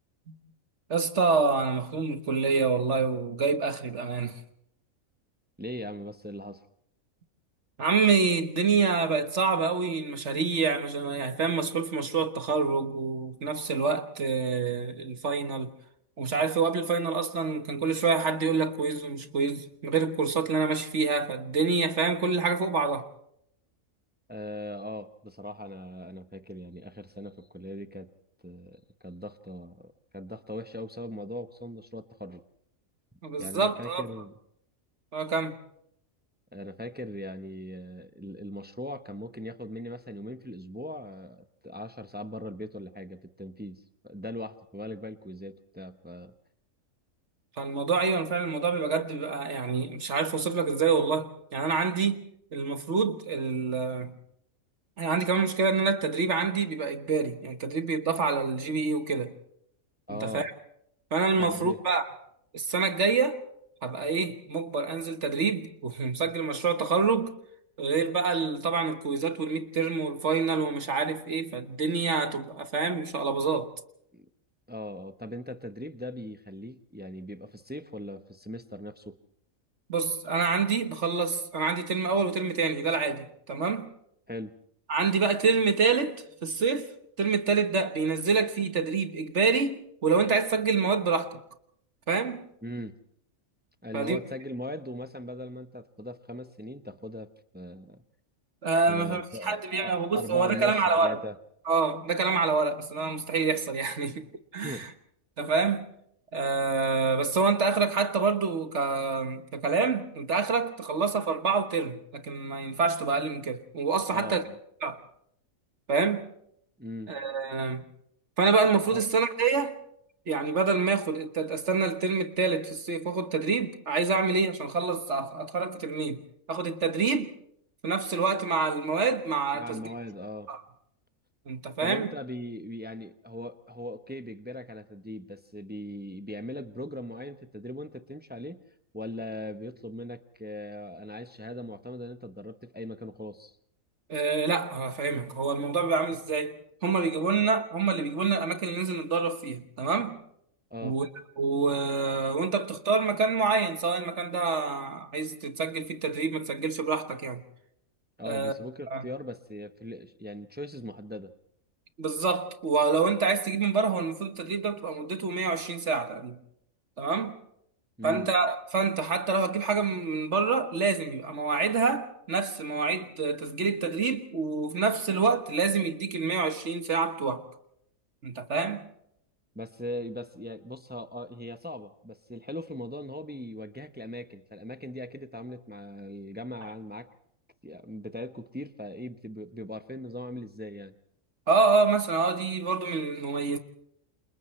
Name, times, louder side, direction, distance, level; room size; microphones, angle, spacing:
voice 1, 0.9-4.4 7.8-15.7 16.2-23.1 33.2-34.0 35.1-35.6 47.6-52.2 52.5-54.1 55.0-59.3 60.1-60.5 61.1-62.1 62.5-63.4 63.8-67.3 67.8-73.7 79.9-83.9 84.9-86.9 87.2-91.4 92.1-92.5 93.9-94.2 98.6-101.2 101.7-104.3 104.5-104.9 105.4-105.9 106.3-114.4 114.8-115.0 115.9-116.3 117.1-117.8 118.4-119.8 120.3-126.2 126.5-127.3 127.8-129.8 130.5-130.6 131.5-132.1 144.1-150.2 150.8-151.1 151.4-157.4 158.2-158.5 158.9-159.1 162.0-166.4 167.0-167.3 168.0-177.4 178.2-178.8 191.5-193.6, right 4 dB, 55° right, 1.6 m, -27 dB
voice 2, 5.6-6.6 24.3-28.1 28.4-32.4 33.4-34.3 36.5-46.3 60.1-60.5 61.4-61.8 74.1-74.3 74.7-79.2 84.3-84.5 92.6-93.0 93.8-98.0 98.9-101.4 104.6-104.9 114.1-114.6 116.8-117.1 118.9-119.1 129.6-130.5 131.8-138.6 138.9-143.6 150.7-151.0 158.2-161.3 168.0-168.3 179.5-187.1 187.6-190.9, left 1 dB, 10° right, 0.8 m, -39 dB
28.5 x 28.0 x 3.3 m
omnidirectional pair, 1.5 m